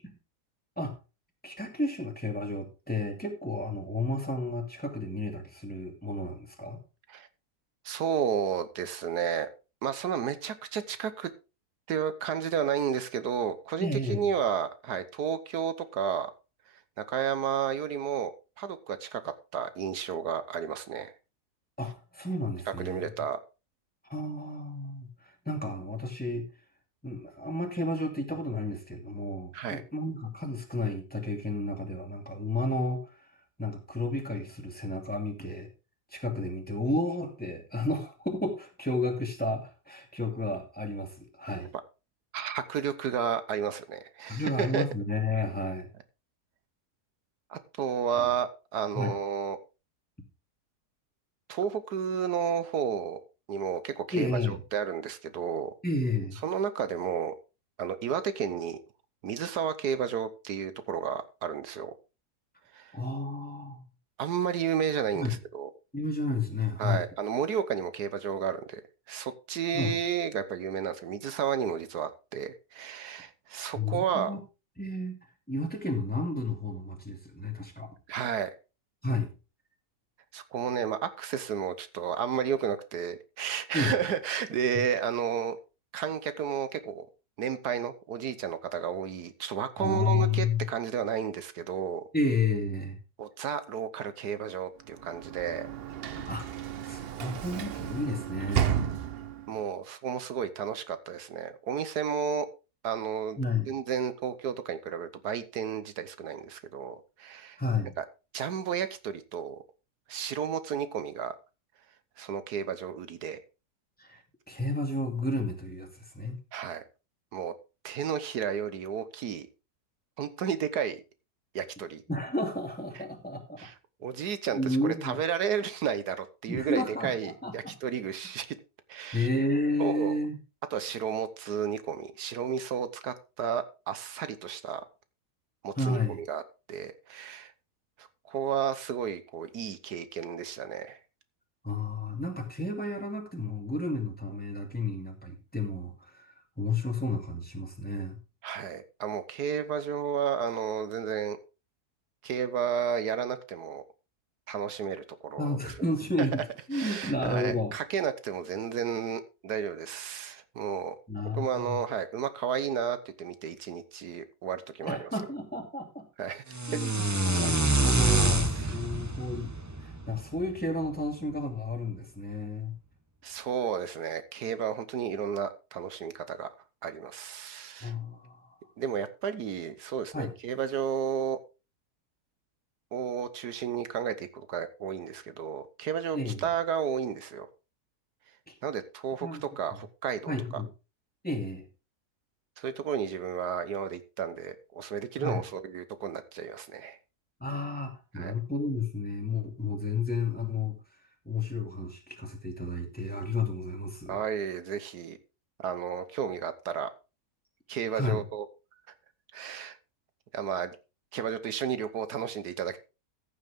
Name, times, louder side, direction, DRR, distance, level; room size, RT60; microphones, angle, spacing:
voice 1, 1.4-6.8 13.8-14.3 21.8-23.1 24.1-26.5 27.0-33.1 33.6-35.7 36.1-41.7 44.3-45.9 48.2-48.3 48.9-49.1 54.1-54.6 55.8-56.4 62.9-63.8 65.1-65.4 65.9-67.0 69.7-69.9 73.7-74.4 74.8-75.1 75.5-77.9 79.0-79.3 83.7-83.9 89.8-90.7 92.1-93.0 96.1-96.5 96.9-98.9 103.4-103.7 107.6-108.0 114.0-114.2 114.5-116.4 122.1-123.6 124.5-125.2 126.5-127.7 129.1-130.4 135.7-136.2 141.6-148.2 155.4-157.7 161.1-161.8 164.8-166.0 166.7-169.5 169.8-172.8 177.8-178.5 180.1-180.3 186.1-186.5 188.5-188.6 189.2-189.4 189.7-189.8 190.3-190.7 191.2-191.7 195.2-195.4 197.4-200.8 201.2-204.2 207.9-208.3, left 2 dB, 5° left, 2 dB, 2.6 m, -32 dB
voice 2, 7.8-9.5 9.8-11.3 11.9-16.3 17.1-21.1 22.9-23.4 29.5-29.8 42.3-44.8 47.5-49.6 51.5-53.2 53.5-55.7 56.4-57.3 57.8-58.8 59.2-61.9 62.7-62.9 64.2-65.7 66.8-68.8 69.1-74.3 78.1-78.6 80.3-85.6 85.9-87.1 87.4-92.0 93.2-95.7 99.5-102.5 102.8-103.4 103.7-107.6 108.0-108.1 108.3-109.6 110.1-111.3 112.2-113.4 116.5-116.8 117.3-117.5 117.8-119.5 120.2-121.0 121.5-122.0 123.6-123.7 124.0-128.5 128.9-129.3 129.8-130.1 130.7-134.8 135.6-136.4 136.7-137.5 138.0-141.0 148.4-151.4 152.2-153.8 154.5-155.6 156.2-156.3 156.7-161.0 161.3-165.1 166.2-166.6 168.6-168.7 173.2-176.5 176.8-177.9 178.8-181.4 182.9-187.5 188.6-190.6 192.6-197.0 198.1-198.3 204.1-205.2 205.6-206.9 207.7-208.5 209.3-209.8 210.3-210.8 211.1-212.8, right 8 dB, 85° right, 12 dB, 1.5 m, -32 dB
Sliding door / Slam, 94.9-99.6, right 9 dB, 55° right, 0.7 m, -33 dB
sound 1, 166.5-170.6, right 2 dB, 15° right, 0.7 m, -27 dB
14.5 x 8.1 x 3.6 m, 0.30 s
omnidirectional pair, 1.6 m